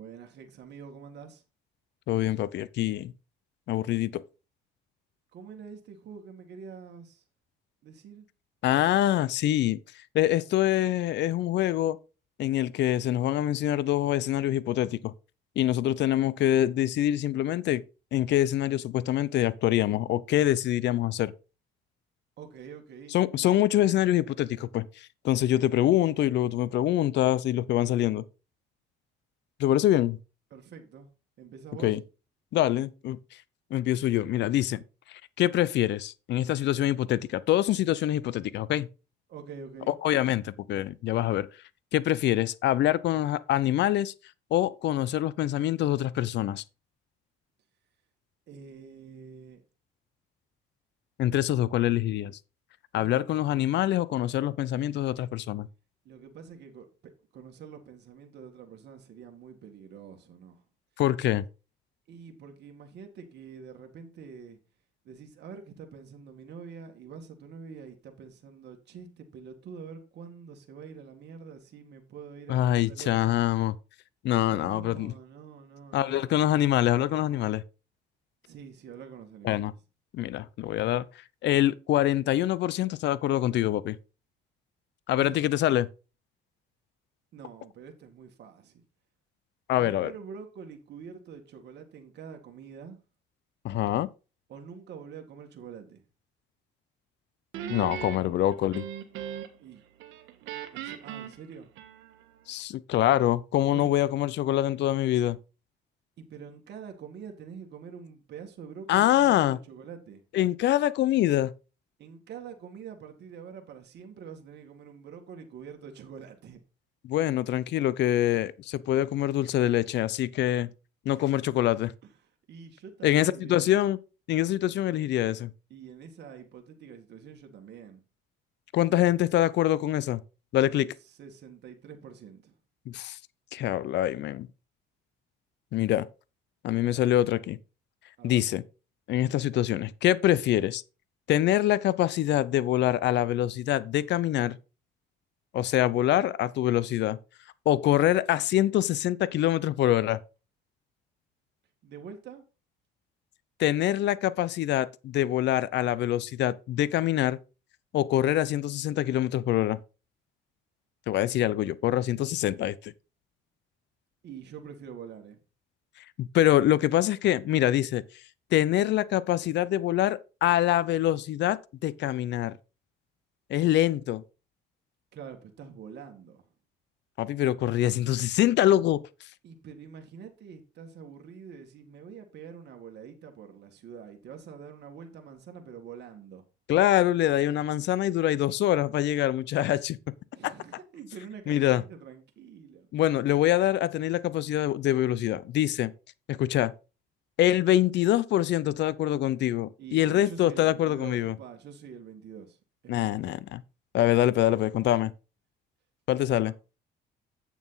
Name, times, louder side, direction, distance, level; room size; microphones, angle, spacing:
voice 1, 0.0-1.4 5.3-7.2 7.8-8.3 22.4-23.2 30.5-31.1 31.4-32.0 39.3-40.0 48.5-49.6 52.9-53.3 56.1-60.6 62.1-64.6 65.0-73.3 74.5-76.4 78.4-79.6 85.1-85.4 87.3-88.8 89.8-93.0 94.5-96.0 99.6-99.8 100.7-101.7 103.7-103.9 106.2-110.2 112.0-116.6 121.1-121.3 122.5-123.7 125.7-128.0 130.7-130.9 131.2-132.5 138.2-138.5 151.8-152.4 164.2-165.4 175.1-176.4 179.4-186.4 190.3-192.9 199.8-202.6 202.8-203.1 206.3-206.4, right 7 dB, 60° right, 2.1 m, -45 dB
voice 2, 2.1-3.1 3.7-4.2 8.6-9.8 10.1-12.0 12.4-15.1 15.6-17.8 18.1-21.3 23.1-28.2 29.6-30.2 31.8-32.0 32.5-33.2 33.7-34.8 35.1-38.9 39.9-41.5 41.9-44.1 44.5-46.6 51.2-52.4 52.9-55.7 61.0-61.4 72.5-73.7 74.2-75.1 75.9-77.6 79.4-79.7 80.1-81.0 81.4-84.0 85.1-85.9 89.7-90.1 93.6-94.1 97.7-98.9 102.5-105.4 108.9-109.6 110.3-111.5 117.0-120.7 121.1-121.9 123.0-124.0 124.3-125.5 128.7-130.2 130.5-130.9 132.9-133.2 133.5-134.5 135.7-136.1 136.6-137.6 138.2-138.6 139.1-140.8 141.3-144.6 145.5-147.2 147.7-150.2 153.6-157.4 157.9-159.8 161.1-162.9 166.2-168.0 168.5-172.6 173.5-174.2 177.2-179.0 186.7-190.0 190.4-190.5 191.5-191.8 192.9-195.9 196.3-196.7 197.4-201.3 202.9-203.6 203.9-205.1 206.1-206.5, left 13 dB, 65° left, 0.7 m, -25 dB
Guitar, 97.5-99.7 100.0-102.3, right 10 dB, 80° right, 1.5 m, -39 dB
8.5 x 7.1 x 4.0 m
cardioid pair, 90°, 20 cm